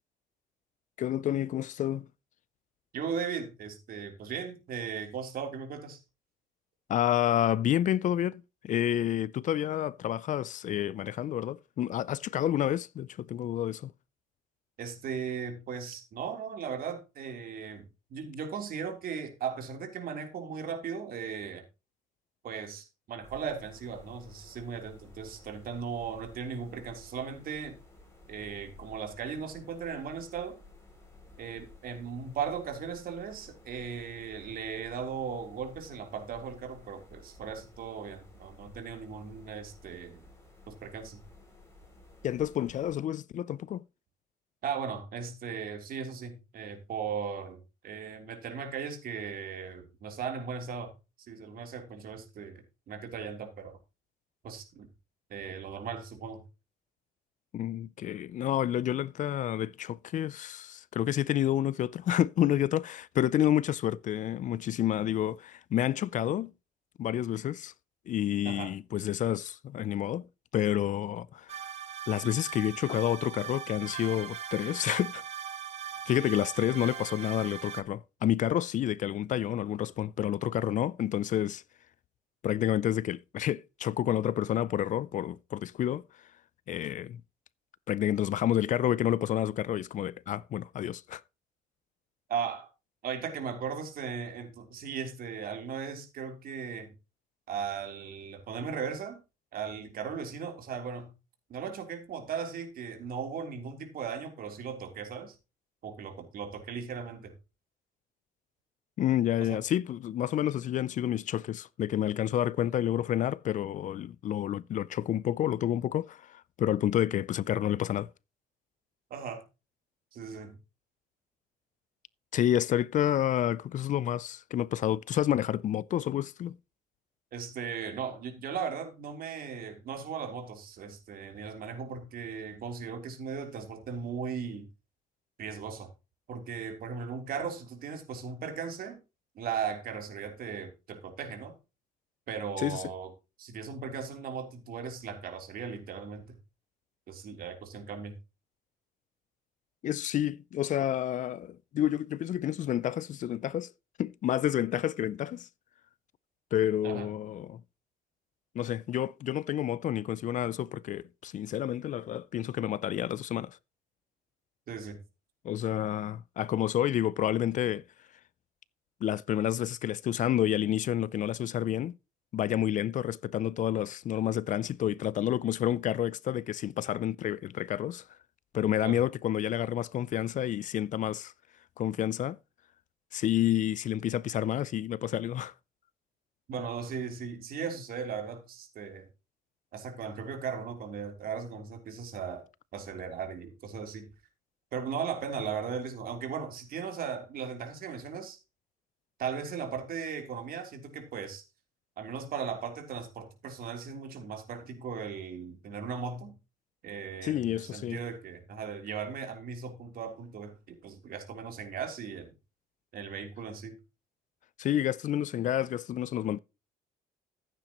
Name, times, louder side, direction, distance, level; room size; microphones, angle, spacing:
voice 1, 1.0-2.1 6.9-13.9 42.2-43.8 57.5-66.5 67.0-67.7 68.1-70.3 70.5-71.6 72.1-75.2 76.1-81.6 82.4-86.0 86.7-87.2 87.9-91.2 109.0-118.1 122.3-126.6 142.6-142.8 149.8-153.7 154.0-155.5 156.5-157.6 158.6-163.6 165.4-167.8 169.0-171.9 172.3-178.0 178.5-181.3 181.8-182.4 183.1-185.5 207.2-208.0 214.6-216.4, left 11 dB, 50° left, 0.4 m, -29 dB
voice 2, 2.9-6.0 14.8-21.6 22.4-27.8 28.3-30.6 31.4-40.2 40.7-41.2 44.6-53.8 54.4-54.9 55.3-56.4 68.4-68.7 92.3-92.7 93.0-96.9 97.5-99.2 99.5-101.1 101.5-105.4 105.8-107.3 109.4-109.6 119.1-119.4 120.1-120.6 127.3-134.7 135.4-135.9 136.3-139.0 139.4-141.6 142.3-143.1 143.4-146.3 147.1-148.1 156.8-157.1 164.7-165.0 178.8-179.0 186.5-189.1 189.7-192.4 192.7-194.1 194.7-198.4 199.2-201.4 202.0-206.4 206.8-212.3 212.9-213.8, right 6 dB, 60° right, 3.5 m, -37 dB
sound 1, 23.2-43.0, left 2 dB, 15° left, 6.2 m, -55 dB
sound 2, 71.5-77.8, right 8 dB, 40° right, 1.1 m, -40 dB
14.5 x 9.1 x 3.0 m
cardioid pair, 110°, 17 cm